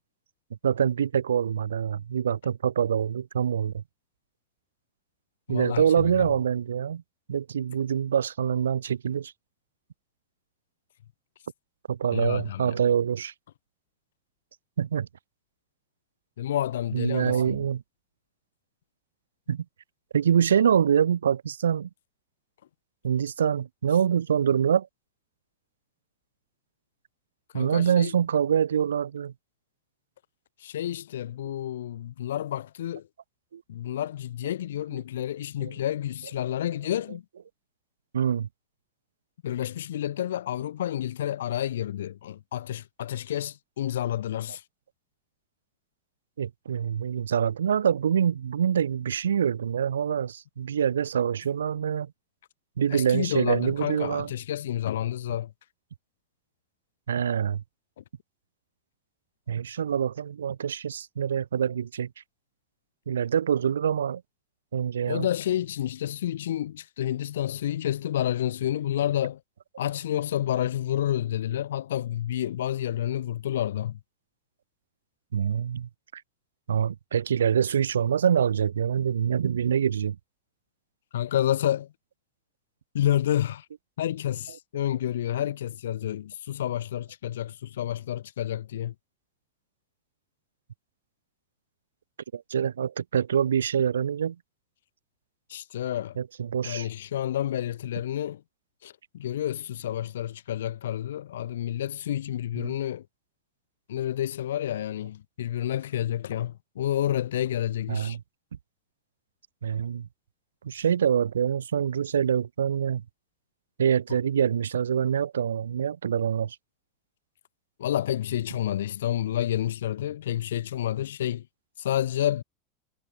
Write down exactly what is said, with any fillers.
Zaten bir tek olmadı ha. Bir baktım Papa da oldu. Tam oldu. İleride Vallahi hiç emin olabilir değilim. ama bence ya. Belki bu Cumhurbaşkanlığından çekilir. Papa Deli da adam ya. aday olur. Değil mi o adam deli anasını? Yani, peki bu şey ne oldu ya? Bu Pakistan, Hindistan ne oldu son durumlar? Kanka Bunlar da en şey son kavga ediyorlardı. şey işte bu bunlar baktı bunlar ciddiye gidiyor. Nükleer iş nükleer güç silahlara gidiyor. Hmm. Birleşmiş Milletler ve Avrupa İngiltere araya girdi. Ateş, ateşkes imzaladılar. E, e, imzaladılar da bugün bugün de bir şey gördüm ya. Hala bir yerde savaşıyorlar mı? Eski Birbirlerinin videolardır şeylerini kanka vuruyorlar. ateşkes imzalandı za. He. E, İnşallah bakalım bu ateşkes nereye kadar gidecek. İleride bozulur ama bence O ya. da şey için işte su için çıktı. Hindistan suyu kesti barajın suyunu. Bunlar da açın yoksa barajı vururuz dediler. Hatta bir, bazı yerlerini vurdular da. Hmm. Ama peki ileride su hiç olmazsa ne olacak ya? Ben de dünya birbirine girecek. Kanka zaten ileride herkes öngörüyor. Herkes yazıyor. Su savaşları çıkacak, su savaşları çıkacak diye. Bence de artık petrol bir işe yaramayacak. İşte Hepsi yani boş. şu andan belirtilerini görüyoruz su savaşları çıkacak tarzı. Adı millet su için birbirini neredeyse var ya yani birbirine kıyacak ya. O, o reddeye gelecek Ha. iş. Yani bu şey de vardı ya. En son Rusya ile Ukrayna heyetleri gelmişti. Acaba ne yaptı, ne yaptılar onlar? Valla pek bir şey çıkmadı. İstanbul'a gelmişlerdi. Pek bir şey çıkmadı. Şey sadece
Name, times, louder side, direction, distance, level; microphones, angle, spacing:
voice 1, 0.6-3.8 5.5-7.0 7.3-9.3 11.9-13.3 14.8-15.1 16.9-17.8 19.5-19.6 20.1-21.9 23.0-24.9 27.5-29.3 33.5-33.6 35.6-35.7 38.1-38.5 46.4-52.1 52.8-54.3 57.1-57.6 59.5-62.1 63.1-64.2 64.7-65.3 75.3-75.9 76.7-80.2 92.3-94.4 96.2-96.9 102.6-102.7 107.9-108.2 109.6-110.1 110.6-113.0 113.8-116.6, right 8 dB, 85° right, 0.7 m, -25 dB
voice 2, 5.5-6.1 12.1-12.7 16.4-17.6 27.5-28.1 30.6-33.1 33.7-37.2 39.4-44.6 52.9-55.5 58.0-58.1 65.1-69.4 69.8-74.0 81.1-81.9 82.9-83.7 84.0-88.9 95.5-96.2 96.6-98.4 98.8-103.0 103.9-108.2 117.8-121.5 121.8-122.4, left 11 dB, 75° left, 0.9 m, -29 dB
hypercardioid pair, 90°, 0 cm